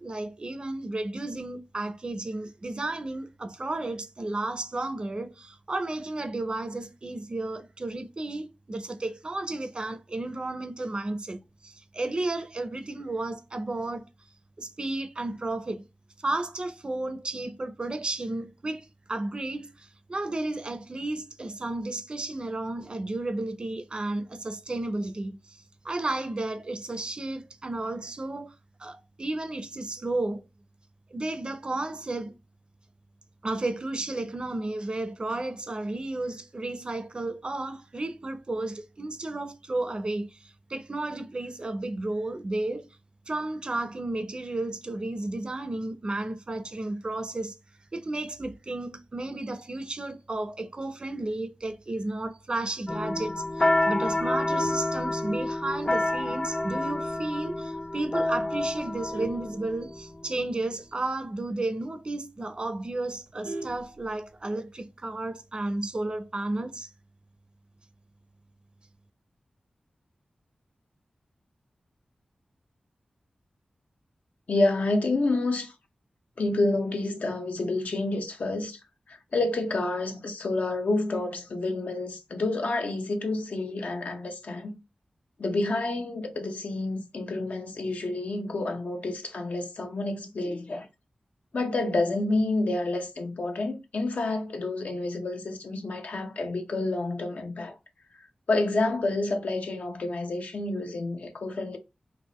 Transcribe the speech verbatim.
like even reducing packaging, designing a products that last longer, or making a devices easier to repeat. That's a technology with an environmental mindset. Earlier, everything was about speed and profit. Faster phone, cheaper production, quick upgrades. Now there is at least uh, some discussion around uh, durability and uh, sustainability. I like that it's a shift and also uh, even it's slow. They, the concept of a crucial economy where products are reused, recycled, or repurposed instead of throw away. Technology plays a big role there, from tracking materials to redesigning manufacturing process. It makes me think maybe the future of eco-friendly tech is not flashy gadgets, but a smarter systems behind the scenes. Do you feel people appreciate these invisible changes, or do they notice the obvious uh, stuff like electric cars and solar panels? Yeah, I think most people notice the visible changes first. Electric cars, solar rooftops, windmills, those are easy to see and understand. The behind the scenes improvements usually go unnoticed unless someone explains them. But that doesn't mean they are less important. In fact, those invisible systems might have a bigger long term impact. For example, supply chain optimization using eco friendly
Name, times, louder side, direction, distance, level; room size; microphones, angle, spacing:
voice 1, 0.0-14.1 14.6-15.8 16.2-25.6 25.8-28.5 28.8-30.5 31.1-32.4 33.4-42.9 43.3-47.5 47.9-66.9, right 2 dB, 40° right, 0.5 m, -33 dB
sound 1, 52.9-60.4, left 2 dB, 30° left, 0.4 m, -29 dB
Vehicle horn car horn honking, 54.2-55.7 56.2-56.4 56.7-56.8 57.2-57.3 57.6-58.0 58.5-60.4 60.7-60.8 61.1-61.2 61.6-61.7 62.1-62.2 62.4-64.5 65.7-66.1, right 2 dB, 85° right, 0.7 m, -41 dB
voice 2, 74.5-75.7 76.4-78.8 79.1-84.8 85.4-90.9 91.5-97.7 98.1-101.8, left 2 dB, 75° left, 0.8 m, -29 dB
3.6 x 2.5 x 3.0 m
wide cardioid pair, 80°, 3 cm